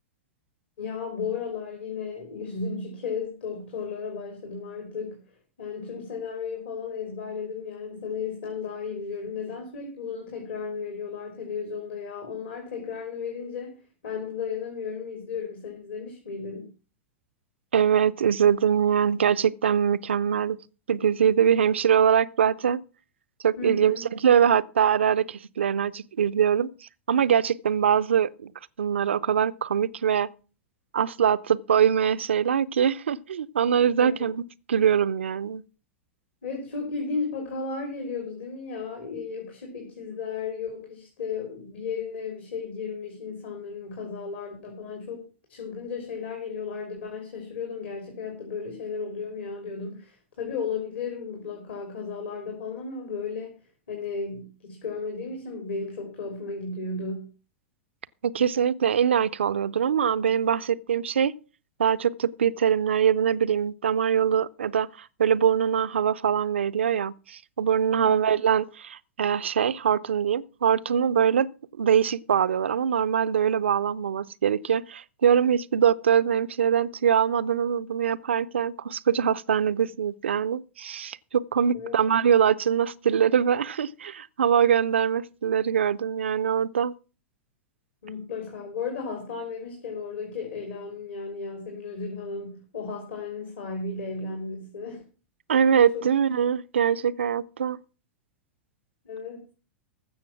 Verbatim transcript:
Ya bu aralar yine yüzüncü kez doktorlara başladım artık. Yani tüm senaryoyu falan ezberledim, yani senaristten daha iyi biliyorum. Neden sürekli bunun tekrarını veriyorlar televizyonda ya? Onlar tekrarını verince ben de dayanamıyorum, izliyorum. Sen izlemiş miydin? Evet izledim yani gerçekten mükemmel bir diziydi bir hemşire olarak zaten çok Hı ilgimi hı. çekiyor ve hatta ara ara kesitlerini açıp izliyorum ama gerçekten bazı kısımları o kadar komik ve asla tıbba uymayan şeyler ki onları izlerken bir tık gülüyorum yani. Evet, çok ilginç vakalar geliyordu değil mi ya? Ee, Yapışıp ikizler, yok işte bir yerine bir şey girmiş insanların kazalarda falan, çok çılgınca şeyler geliyorlardı. Ben şaşırıyordum, gerçek hayatta böyle şeyler oluyor mu ya diyordum. Tabii olabilir mutlaka kazalarda falan, ama böyle hani hiç görmediğim için benim çok tuhafıma gidiyordu. Kesinlikle illaki oluyordur ama benim bahsettiğim şey daha çok tıbbi terimler ya da ne bileyim damar yolu ya da böyle burnuna hava falan veriliyor ya. O burnuna Hı hava verilen e, şey hortum diyeyim. Hortumu böyle değişik bağlıyorlar ama normalde öyle bağlanmaması gerekiyor. Diyorum hiçbir doktorun hemşireden tüy almadınız mı bunu yaparken koskoca hastanedesiniz yani. Çok komik hı. damar yolu açılma stilleri ve hava gönderme stilleri gördüm yani orada. Mutlaka. Bu arada hastane demişken, oradaki Ela'nın, yani Yasemin Özilhan'ın o hastanenin sahibiyle evlenmesi. Evet, değil Çok mi? Gerçek hayatta. evet.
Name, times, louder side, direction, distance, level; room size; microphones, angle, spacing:
voice 1, 0.8-5.2 5.6-13.8 14.0-16.7 23.6-24.0 34.0-34.1 36.4-53.6 53.9-57.3 68.0-68.1 81.7-81.9 88.0-95.0 95.9-96.0 99.0-99.5, left 5 dB, 60° left, 3.7 m, -34 dB
voice 2, 17.7-20.6 20.9-22.8 23.4-24.0 24.2-26.7 27.1-28.5 28.8-30.3 30.9-34.4 34.7-35.6 58.2-61.3 61.8-71.5 71.8-86.9 95.5-97.8, right 8 dB, 70° right, 0.5 m, -23 dB
15.0 x 6.6 x 5.9 m
figure-of-eight pair, 95°, 7 cm